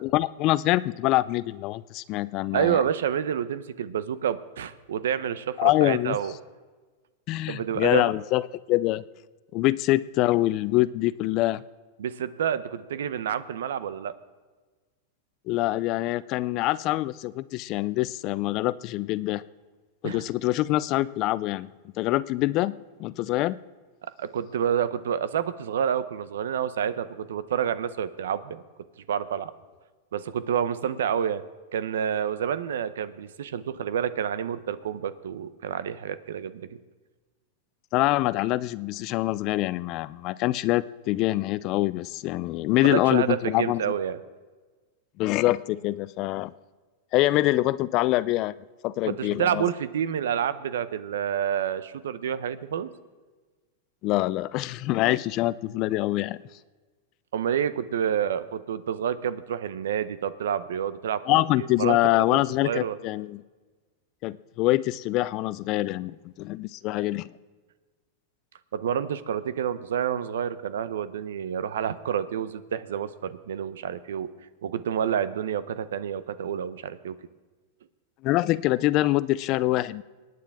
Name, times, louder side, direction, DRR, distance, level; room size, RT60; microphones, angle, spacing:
voice 1, 0.0-2.8 5.6-6.2 7.3-9.0 9.5-11.6 15.5-19.4 20.0-21.7 22.0-23.6 37.9-43.9 45.2-46.5 47.1-48.5 48.8-49.7 54.0-56.4 61.3-63.4 64.2-67.3 78.2-80.0, left 17 dB, 40° left, 18 dB, 0.4 m, -25 dB
voice 2, 2.5-6.3 7.5-8.1 12.0-14.1 20.0-20.2 24.2-28.6 29.1-29.5 30.1-31.4 31.7-36.8 42.9-44.2 49.0-52.9 57.3-61.2 61.8-62.0 62.3-63.0 68.7-74.3 74.6-77.2, right 8 dB, 85° right, 15 dB, 0.7 m, -28 dB
26.5 x 9.3 x 3.6 m, 1.4 s
supercardioid pair, 145°, 0 cm